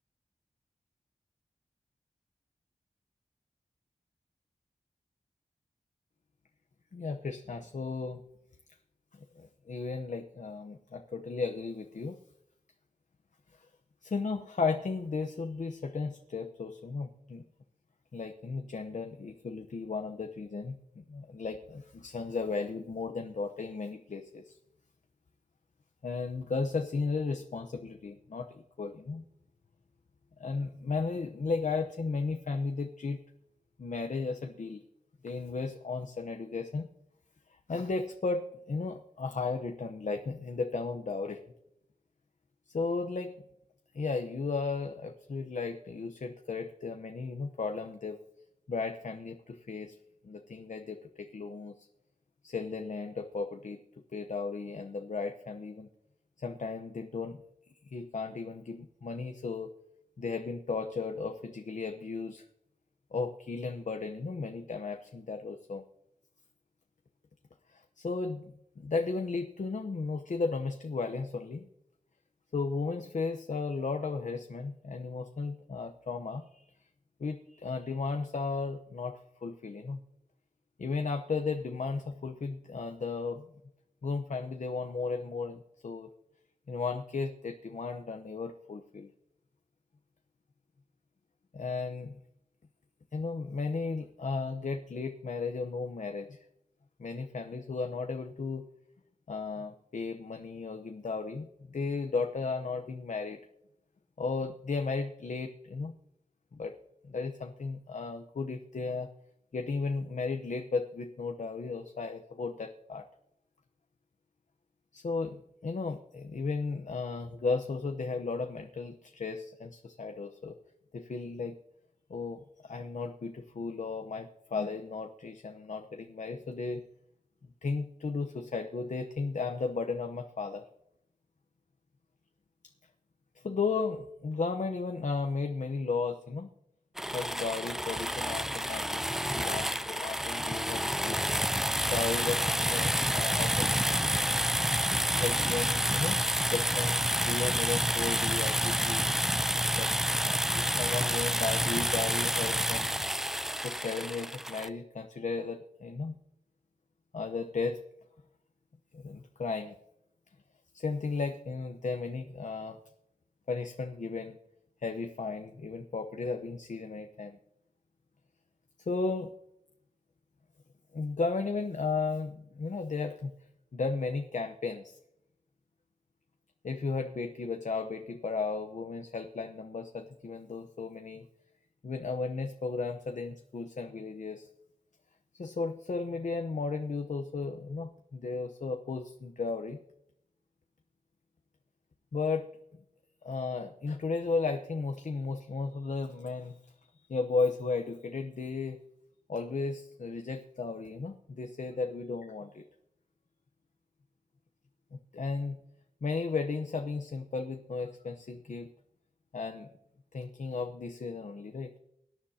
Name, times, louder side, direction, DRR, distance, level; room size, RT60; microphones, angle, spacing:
voice 1, 6.9-8.2 9.1-12.2 13.5-13.6 14.0-17.4 18.1-24.6 26.0-29.2 30.4-33.2 33.8-34.8 35.2-36.9 37.7-41.4 42.7-43.3 43.9-48.2 48.7-50.0 50.2-51.9 52.4-53.8 54.1-55.9 56.4-57.4 57.9-59.7 60.2-62.4 63.1-65.8 67.7-71.7 72.5-76.6 77.2-80.0 80.8-83.4 84.0-86.1 86.7-89.1 91.5-92.2 93.1-96.4 97.0-98.7 99.3-103.4 104.2-105.9 106.5-106.7 107.0-109.1 109.5-113.0 114.9-120.6 120.9-121.5 122.1-126.8 127.6-130.6 133.4-136.5 137.1-141.3 141.8-144.3 145.1-149.0 149.7-149.9 150.2-152.9 153.6-156.2 157.1-157.8 158.9-159.7 160.7-162.8 163.5-164.4 164.8-167.4 168.9-169.3 170.9-173.3 173.7-175.0 176.6-181.3 181.8-184.5 185.3-189.8 192.1-192.5 193.2-198.8 199.3-202.6 205.1-205.6 206.0-208.7 209.3-209.7 210.1-211.7, left 4 dB, 65° left, 5 dB, 0.9 m, -35 dB
Engine Rev, 137.0-154.7, equal, 5° right, 0.6 m, -29 dB
24.0 x 10.5 x 2.8 m, 0.79 s
wide cardioid pair, 80°, 14 cm